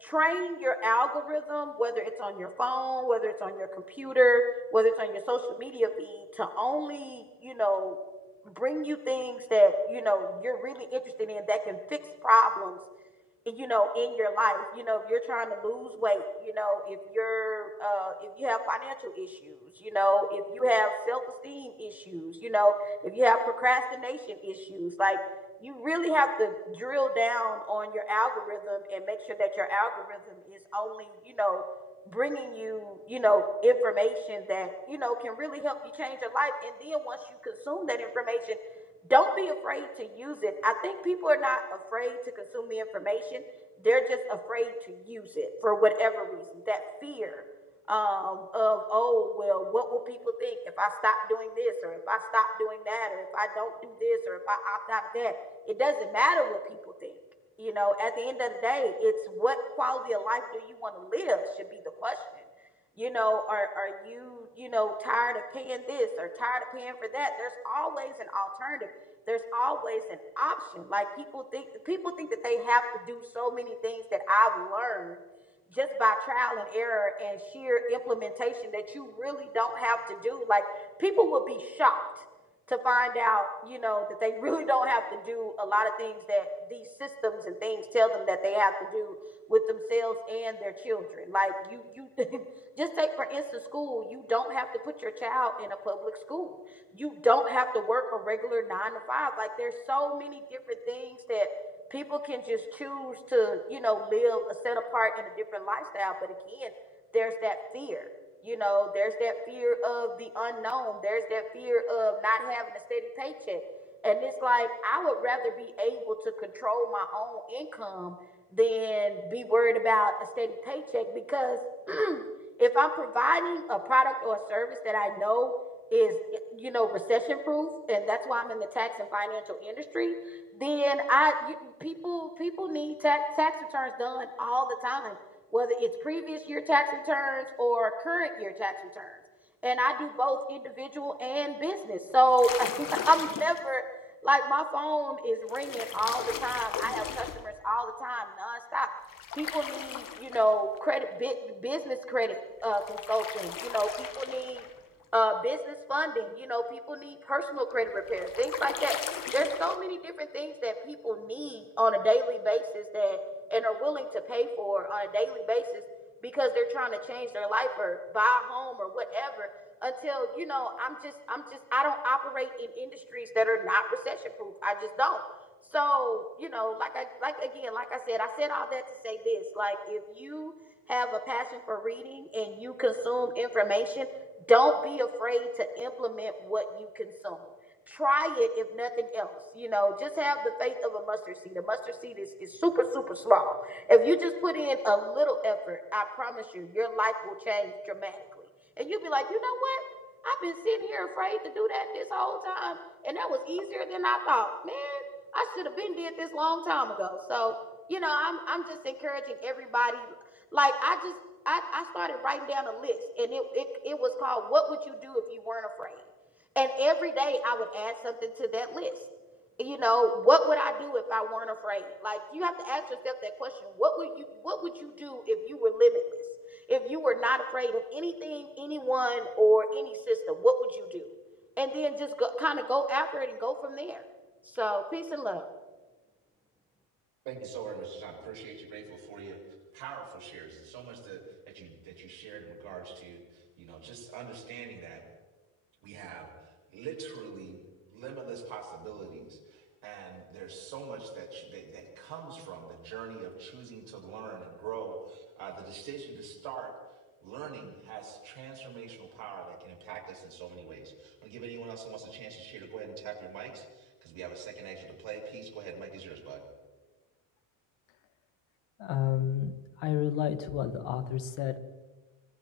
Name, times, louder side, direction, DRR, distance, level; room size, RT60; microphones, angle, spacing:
voice 1, 0.0-3.7 4.0-4.4 4.7-7.9 8.6-12.0 12.2-12.8 13.5-19.6 19.8-25.2 25.6-30.2 30.5-31.6 32.1-38.6 39.1-43.4 43.8-44.7 45.1-47.4 47.9-55.3 55.7-56.6 57.0-57.1 57.6-61.4 62.0-62.2 63.0-68.9 69.3-70.0 70.4-71.1 71.3-72.8 73.1-75.2 75.7-80.6 81.0-82.0 82.7-89.1 89.5-92.4 92.8-93.4 93.7-94.7 95.0-96.5 96.9-101.5 101.9-104.4 104.6-106.1 106.5-106.7 107.1-108.1 108.4-113.6 114.0-116.2 116.4-118.2 118.5-121.6 121.9-122.2 122.6-125.5 125.9-126.2 126.5-135.2 135.5-139.2 139.6-143.8 144.2-148.9 149.3-154.6 155.1-158.9 159.3-163.2 163.5-165.8 166.2-169.5 169.8-175.2 175.7-180.5 180.9-184.1 184.5-186.6 187.0-187.4 187.9-198.2 198.8-199.8 200.2-202.8 203.0-205.0 205.3-207.5 207.9-210.1 210.5-211.1 211.5-216.0 216.6-218.9 219.6-224.1 224.4-226.0 226.7-231.1 231.6-234.0 234.5-235.4, equal, 5° right, 7 dB, 1.6 m, -29 dB
sound 1, 142.2-143.6 145.5-147.4 149.1-150.8 152.6-154.8 157.7-159.8, left 9 dB, 40° left, 1.8 m, -37 dB
voice 2, 237.2-239.4 239.7-245.0 245.8-247.6 247.9-266.4, right 7 dB, 75° right, 0 dB, 7.8 m, -43 dB
voice 3, 268.8-271.6, left 11 dB, 70° left, 11 dB, 2.2 m, -30 dB
28.5 x 25.5 x 4.7 m, 1.2 s
cardioid pair, 120°, 48 cm